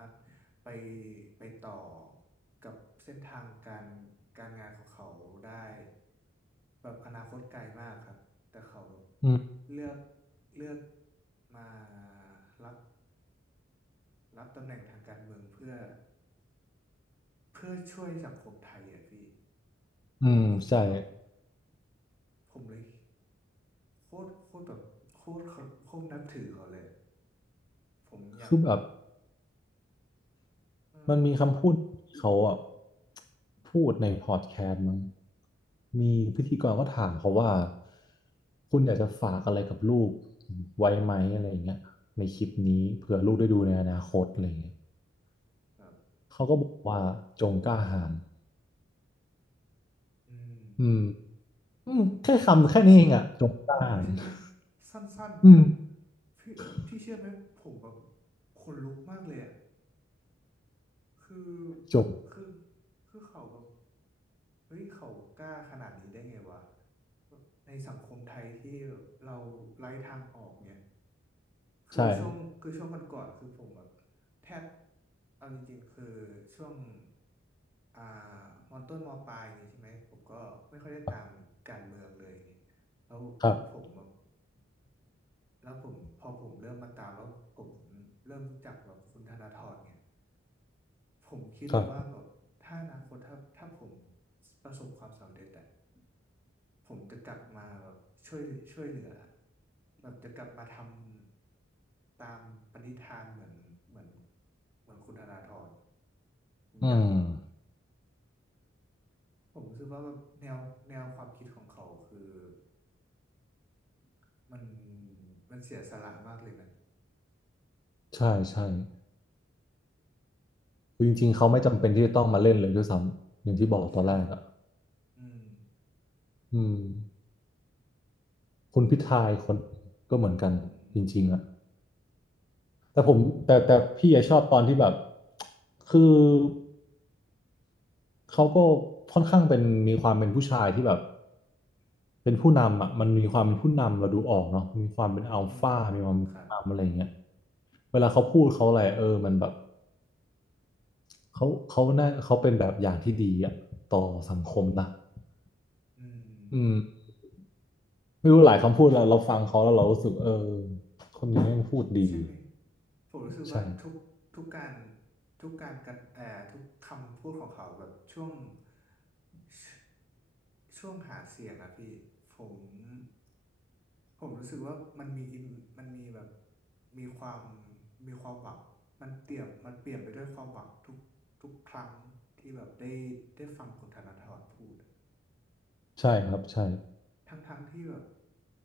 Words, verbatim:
ไปไปต่อกับเส้นทางการการงานของเขาได้แบบอนาคตไกลมากครับแต่เขาอืมเลือกเลือกมารับรับตำแหน่งทางการเมืองเพื่อเพื่อช่วยสังคมไทยอ่ะพี่อืมใช่ผมเลยโคตรโคตรแบบโคตรเขาโคตรนับถือเขาเลยผมอยากคือแบบอืมันมีมคำพูดที่เขาอ่ะพูดในพอดแคสต์มั้งมีพิธีกรก็ถามเขาว่าคุณอยากจะฝากอะไรกับลูกไว้ไหมอะไรอย่างเงี้ยในคลิปนี้เผื่อลูกได้ดูในอนาคตอะไรอย่างเงี้ยครับเขาก็บอกว่าจงกล้าหาญอืมอืมอืมแค่คำแค่นี้เองอ่ะจงกล้าหาญสั้นๆแต่อืมพี่พี่เชื่อไหมผมแบบขนลุกมากเลยอ่ะคือจบคือคือเขาแบบเฮ้ยเขากล้าขนาดนี้ได้ไงวะในสังคมไทยที่เราไร้ทางออกเนี่ย คือใช่ช่วงคือช่วงมันก่อนคือผมแบบแทบเอาจริงๆคือช่วงอ่ามอนต้นมอปลายนี่ใช่ไหมผมก็ไม่ค่อยได้ตามการเมืองเลยแล้วแล้วผครับมแบบแล้วผมพอผมเริ่มมาตามแล้วผมเริ่มรู้จักแบบคุณธนาธรเนี่ยผมคิดเลยว่าครับแบบถ้าอนาคตถ้าถ้าผมประสบความสำเร็จอะผมจะกลับมาแบบช่วยช่วยเหลือแบบจะกลับมาทำตามปณิธานเหมือนเหมือนเหมือนคุณธนาธรผมอยาก อืมผมรู้สึกว่าแบบแนวแนวความคิดของเขาคือมันมันเสียสละมากเลยนะใช่ใช่จริงๆเขาไม่จำเป็นที่จะต้องมาเล่นเลยด้วยซ้ำอย่างที่บอกตอนแรกอ่ะอืมอืมคุณพิธายคนก็เหมือนกันจริงๆอ่ะ แต่ผมแต่แต่พี่อะชอบตอนที่แบบคือเขาก็ค่อนข้างเป็นมีความเป็นผู้ชายที่แบบเป็นผู้นำอ่ะมันมีความเป็นผู้นำเราดูออกเนาะมีความเป็นอัลอืมฟามีความเป็นครับผู้นำอะไรอย่างเงี้ยเวลาเขาพูดเขาอะไรเออมันแบบเขาเขาน่าเขาเป็นแบบอย่างที่ดีอ่ะต่อสังคมนะอืมอืมไม่รู้หลายคำพูดเราเราฟังเขาแล้วเรารู้สึกเออคนนี้แม่งพูดดีใช่ไหมผมรู้สึกว่าใช่ทุกทุกการทุกการกันเอ่อทุกคำพูดของเขาแบบช่วงช่วงหาเสียงอะพี่ผมผมรู้สึกว่ามันมีมันมีแบบมีความมีความหวังมันเปี่ยมมันเปลี่ยนไปด้วยความหวังทุกทุกครั้งที่แบบได้ได้ฟังคุณธนาธรพูด ใช่ครับใช่ทั้งทั้งที่แบบ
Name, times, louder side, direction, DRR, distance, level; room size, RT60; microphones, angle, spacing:
voice 1, 0.0-2.1 2.6-4.1 4.3-5.9 6.8-8.1 8.5-9.0 9.7-10.0 10.5-10.8 11.5-12.7 14.3-15.9 17.5-19.3 20.2-20.5 20.8-21.0 22.5-23.0 24.1-24.8 25.1-26.9 28.0-28.5 30.9-31.3 45.8-45.9 50.3-50.8 52.7-52.8 53.7-54.4 54.8-55.6 56.4-56.6 56.9-58.0 58.5-59.5 61.2-61.8 62.3-62.6 63.1-63.6 64.7-66.6 67.3-67.4 67.7-70.8 71.9-73.9 74.4-74.7 75.4-77.1 77.9-80.0 80.3-82.6 83.1-84.1 85.6-90.0 91.2-92.2 92.6-94.1 94.4-95.6 96.8-99.3 100.0-101.3 102.2-104.2 104.9-105.7 106.7-107.0 109.5-112.5 114.5-116.7 123.9-124.3 125.2-125.7 128.8-129.2 130.6-131.2 145.4-145.8 146.2-146.5 156.0-156.6 162.0-162.4 163.1-164.0 164.3-164.9 165.4-169.0 169.5-169.8 170.7-172.0 172.3-173.1 174.2-176.3 176.9-178.6 179.0-180.9 181.4-182.2 182.4-184.9 187.3-188.0, right 1 dB, 10° right, 0 dB, 2.6 m, -46 dB
voice 2, 20.2-21.0 28.5-28.8 31.1-31.8 32.1-32.6 33.7-35.1 35.9-37.7 38.7-40.2 40.5-41.8 42.2-44.7 46.4-48.2 50.8-51.1 51.9-54.3 55.4-55.7 61.9-62.0 72.0-72.2 83.4-83.6 91.7-91.9 106.8-107.3 118.1-118.8 121.0-123.2 123.4-124.4 126.5-127.0 128.7-129.6 130.1-131.4 133.0-135.0 135.9-136.6 138.3-141.0 142.3-147.1 147.9-149.6 151.3-153.5 153.9-154.9 156.5-156.8 158.2-160.8 161.2-162.2 186.0-186.8, left 2 dB, 20° left, 9 dB, 0.4 m, -23 dB
11.5 x 7.6 x 6.4 m, 0.84 s
head